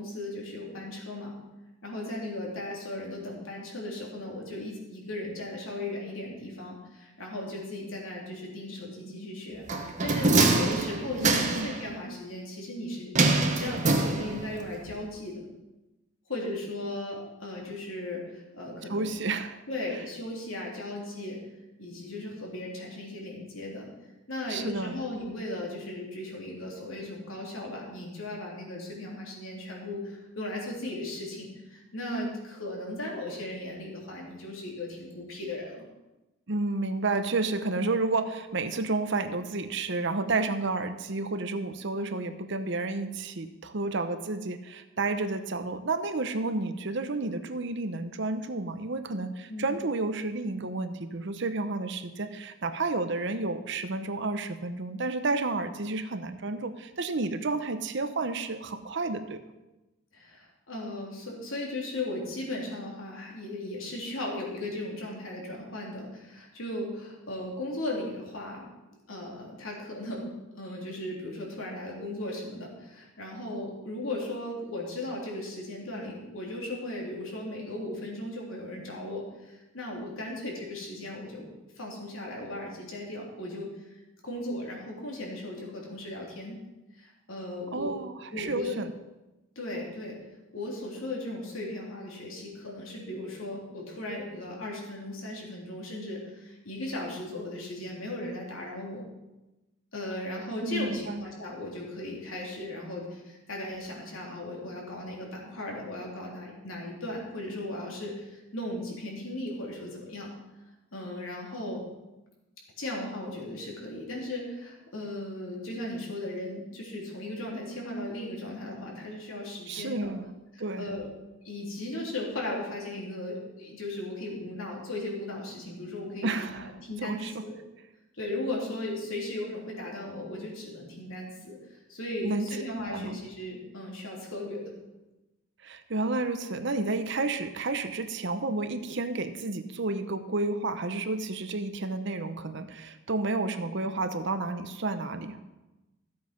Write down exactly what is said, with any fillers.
公司就是有班车嘛，然后在那个大家所有人都等班车的时候呢，我就一一个人站的稍微远一点的地方，然后就自己在那儿就是盯着手机继续学。但是有时候一些片花时间，其实你是这样的时间应该用来交际的，或者说呃就是呃可能休息。对休息啊、交际，以及就是和别人产生一些连接的。那有时是的。候你为了就是追求一个所谓这种高效吧，你就要把那个碎片化时间全部用来做自己的事情。那可能在某些人眼里的话，你就是一个挺孤僻的人了。嗯，明白，确实可能说如果每一次中午饭也都自己吃，然后戴上个耳机，或者是午休的时候也不跟别人一起，偷偷找个自己待着的角落，那那个时候你觉得说你的注意力能专注吗？因为可能专注又是另一个问题，比如说碎片化的时间，哪怕有的人有十分钟、二十分钟，但是戴上耳机其实很难专注，但是你的状态切换是很快的，对吧？呃，所所以就是我基本上的话，也也是需要有一个这种状态的转换的。就呃，工作里的话，呃，他可能呃，就是比如说突然来个工作什么的，然后如果说我知道这个时间段里，我就是会比如说每隔五分钟就会有人找我，那我干脆这个时间我就放松下来，我把耳机摘掉，我就工作，然后空闲的时候就和同事聊天。呃，我哦，还是我的有选对对，我所说的这种碎片化的学习，可能是比如说我突然有一个二十分钟、三十分钟，甚至一个小时左右的时间，没有人来打扰我。呃，然后这种明白。情况下，我就可以开始，然后大概想一下啊，我我要搞哪个板块儿的，我要搞哪哪一段，或者说我要是弄几篇听力，或者说怎么样。嗯，然后这样的话，我觉得是可以。但是，呃，就像你说的，人就是从一个状态切换到另一个状态的话，它是需要时间的。是，对。呃，以及就是后来我发现一个，就是我可以无脑做一些无脑事情，比如说我可以听听怎么说？单词。对，如果说随时有人会打断我，我就只能听单词。所以能碎片化学其实，嗯，需要策略的。原来如此，那你在一开始开始之前，会不会一天给自己做一个规划？还是说其实这一天的内容可能都没有什么规划，走到哪里算哪里？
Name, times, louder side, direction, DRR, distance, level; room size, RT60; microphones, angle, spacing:
voice 1, 0.0-1.3 1.8-13.1 13.5-15.4 16.3-19.1 19.7-21.4 21.8-23.9 24.3-35.8 49.5-49.7 60.1-68.7 69.1-70.3 70.6-81.5 81.8-86.6 86.9-88.0 88.3-88.8 89.6-90.2 90.5-99.0 99.9-110.3 110.9-111.8 112.8-120.1 120.5-121.1 121.4-126.3 126.9-127.6 128.2-134.7, left 1 dB, 75° left, -2 dB, 3.4 m, -37 dB
sound 1, 9.7-11.8 13.2-14.6 14.9-15.0, right 3 dB, 35° right, 1.2 m, -24 dB
voice 2, 10.4-11.7 18.9-19.6 24.5-25.0 36.5-59.4 87.7-88.9 100.6-101.2 119.7-120.3 120.6-120.9 126.2-126.7 127.0-127.3 132.2-132.5 132.8-133.2 135.6-145.4, right 3 dB, 60° right, 9 dB, 0.8 m, -31 dB
14.0 x 8.0 x 5.2 m, 1.0 s
head